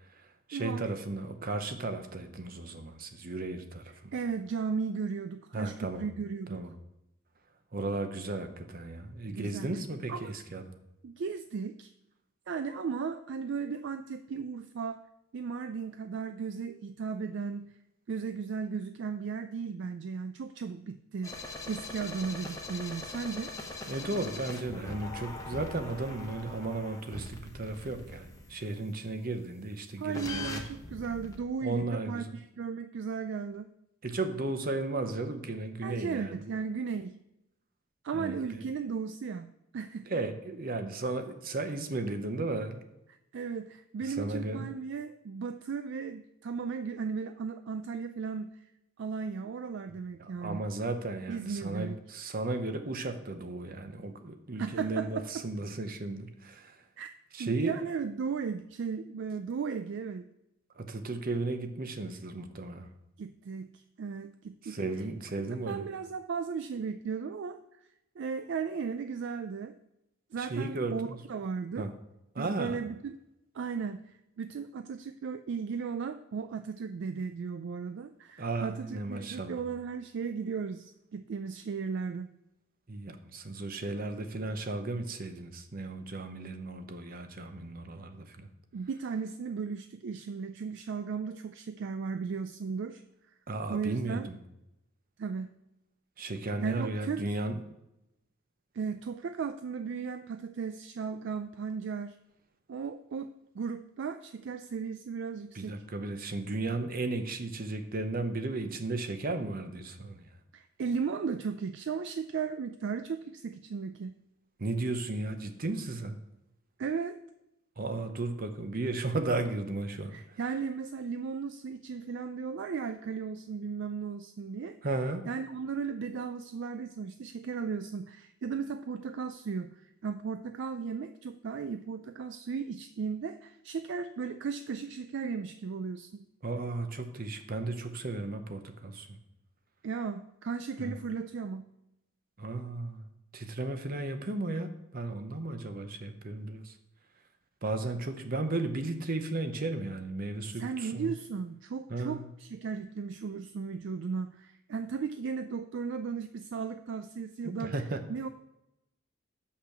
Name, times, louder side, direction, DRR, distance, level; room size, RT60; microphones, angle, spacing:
voice 1, 0.0-4.1 5.5-6.1 6.5-6.7 7.7-10.8 23.9-30.6 31.6-32.3 34.0-36.4 38.1-38.7 40.1-42.9 44.0-44.7 50.2-56.8 57.3-57.8 60.8-62.9 64.6-65.9 70.4-71.2 71.8-71.9 72.3-72.8 78.4-79.6 82.9-88.5 93.5-94.4 96.2-97.6 105.5-110.3 114.6-116.2 117.8-120.4 124.8-125.3 136.4-139.2 140.8-141.0 142.4-143.1 143.3-146.8 147.6-151.1 151.9-152.3 157.4-158.0, right 2 dB, 45° right, 8 dB, 0.8 m, -35 dB
voice 2, 0.5-0.9 4.1-6.7 9.3-9.7 10.1-10.3 11.0-11.9 12.5-15.0 15.3-17.7 18.1-23.5 30.0-33.7 35.8-37.2 38.0-39.5 39.7-40.1 43.3-48.6 49.0-50.6 51.3-52.0 54.6-55.5 57.0-57.1 57.4-60.3 63.2-64.8 65.6-67.6 68.2-69.8 70.3-71.9 72.4-73.2 73.5-82.3 88.7-93.0 93.7-94.3 95.2-95.5 96.6-97.2 98.7-102.2 102.7-105.8 110.5-114.1 116.8-117.2 120.1-124.8 125.3-136.1 139.8-141.6 150.5-157.8 158.1-158.3, right 5 dB, 60° right, 9 dB, 0.3 m, -36 dB
sound 1, 21.2-28.7 30.1-31.3, left 2 dB, 15° left, 0.9 m, -42 dB
6.6 x 5.8 x 5.8 m, 0.88 s
head